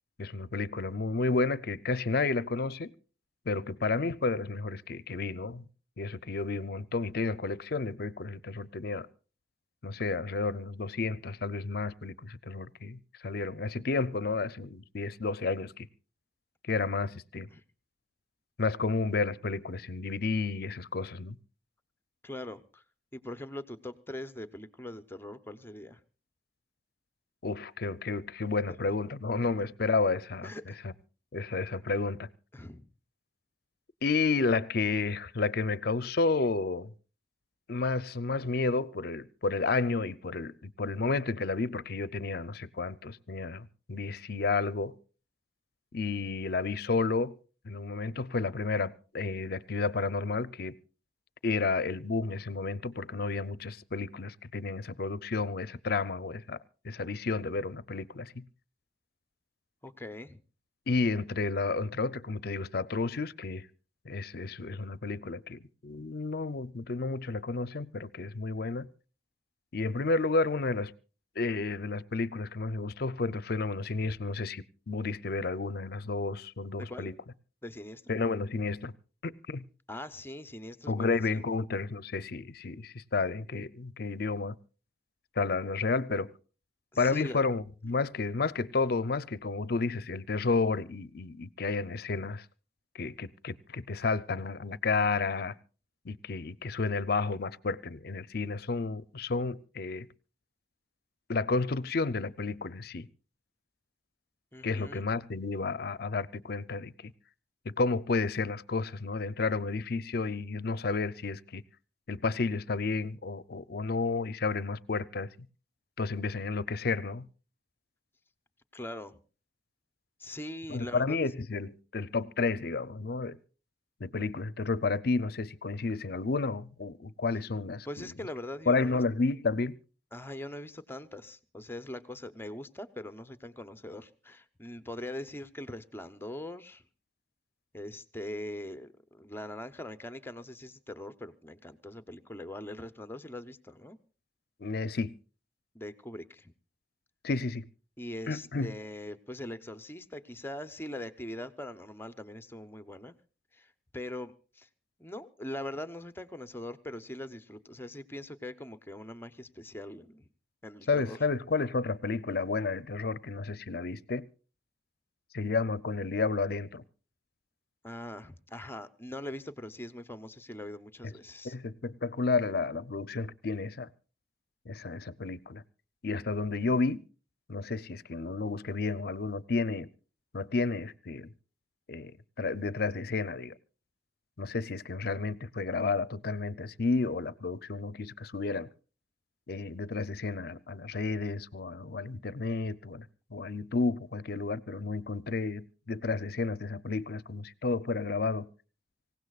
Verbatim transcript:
Es una película muy, muy buena que casi nadie la conoce, pero que para mí fue de las mejores que, que vi, ¿no? Y eso que yo vi un montón y tenía una colección de películas de terror, tenía, no sé, alrededor de unos doscientas tal vez más películas de terror que salieron hace tiempo, ¿no? Hace unos diez doce años que, que era más, este, más común ver las películas en D V D y esas cosas, ¿no? Claro. Y por ejemplo, tu top tres de películas de terror, ¿cuál sería? Uf, qué, qué, qué buena pregunta, no, no me esperaba esa, esa, esa, esa pregunta. Y la que, la que me causó más, más miedo por el, por el año y por el, y por el momento en que la vi, porque yo tenía no sé cuántos, tenía diez y algo, y la vi solo en un momento, fue la primera eh, de actividad paranormal, que era el boom en ese momento, porque no había muchas películas que tenían esa producción o esa trama o esa, esa visión de ver una película así. Ok. Y entre la, entre otra, como te digo, está Atrocious, que es, es, es una película que no, mu- no muchos la conocen, pero que es muy buena. Y en primer lugar, una de las, eh, de las películas que más me gustó fue entre Fenómeno Siniestro. No sé si pudiste ver alguna de las dos, son ¿De dos cuál? películas. ¿De Siniestro? Fenómeno Siniestro Ah, sí, Siniestro o es Grave buenísimo. Encounters, no sé si, si, si está en qué, en qué idioma está la, la real, pero para mí Sí, la- fueron más que, más que todo, más que como tú dices, el terror y, y- y que hayan escenas que, que, que, que te saltan a, a la cara y que, y que suene el bajo más fuerte en, en el cine, son, son eh, la construcción de la película en sí, que es lo que ujú, más te lleva a, a darte cuenta de que, de cómo puede ser las cosas, ¿no? De entrar a un edificio y no saber si es que el pasillo está bien o, o, o no, y se abren más puertas, y entonces empiezan a enloquecer, ¿no? claro. Sí, Entonces, la para verdad, mí ese es el, el top tres digamos, ¿no? De, de películas de terror para ti, no sé si coincides en alguna o, o- o cuáles son las pues es que, que la verdad yo por ahí no he no visto, las vi también. ajá, yo no he visto tantas. O sea, es la cosa, me gusta, pero no soy tan conocedor. Mm, Podría decir que El Resplandor, este, La Naranja Mecánica, no sé si es de terror, pero me encantó esa película igual. El Resplandor sí la has visto, ¿no? Eh, sí, De Kubrick. sí, sí, sí. Y este, pues El Exorcista, quizás, sí, la de Actividad Paranormal también estuvo muy buena. Pero no, la verdad no soy tan conocedor, pero sí las disfruto. O sea, sí pienso que hay como que una magia especial en, en el ¿Sabes, terror. sabes cuál es otra película buena de terror que no sé si la viste? Se llama Con el Diablo Adentro. Ah, ajá, no la he visto, pero sí es muy famosa y sí la he oído muchas Es, veces. es espectacular la, la producción que tiene esa, esa, esa película. Y hasta donde yo vi, no sé si es que no lo busqué bien o algo, no tiene, no tiene este, eh, tra- detrás de escena, digamos. No sé si es que realmente fue grabada totalmente así o la producción no quiso que subieran eh, detrás de escena a, a las redes o, a- o al internet o a, o a YouTube o cualquier lugar, pero no encontré detrás de escenas de esa película. Es como si todo fuera grabado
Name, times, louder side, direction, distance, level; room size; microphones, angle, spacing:
voice 1, 0.2-2.9 3.5-5.6 6.0-9.1 9.8-15.9 16.6-17.5 18.6-21.4 27.4-30.5 30.8-30.9 31.3-32.3 34.0-36.9 37.7-44.9 45.9-47.4 47.6-50.8 51.4-56.6 56.8-58.5 60.9-63.6 64.0-68.9 69.7-70.9 71.4-77.1 78.1-78.9 79.2-79.6 80.9-84.6 85.4-86.3 87.0-92.4 92.9-95.5 96.1-100.1 101.3-103.1 104.6-107.1 107.7-111.6 112.1-115.3 116.0-117.3 120.7-123.4 124.0-127.9 128.7-129.8 144.6-145.1 147.2-147.7 148.3-148.7 160.9-164.3 165.3-166.8 171.4-173.9 174.7-175.6 176.0-177.0 177.5-179.9 180.3-181.3 181.9-182.1 182.4-183.5 184.4-188.7 189.5-193.1 193.3-198.5, left 4 dB, 60° left, 0.6 m, -31 dB
voice 2, 22.2-22.8 23.1-26.0 30.4-30.8 32.5-32.9 59.8-60.4 76.8-77.1 77.6-78.1 79.9-81.6 86.9-87.4 104.5-105.0 118.7-119.2 120.2-121.2 127.8-129.0 130.1-136.8 137.7-144.0 145.7-146.5 148.0-153.2 153.5-154.7 155.0-160.3 160.6-161.2 167.8-171.6, left 1 dB, 15° left, 0.8 m, -42 dB
26.0 x 16.5 x 2.4 m
head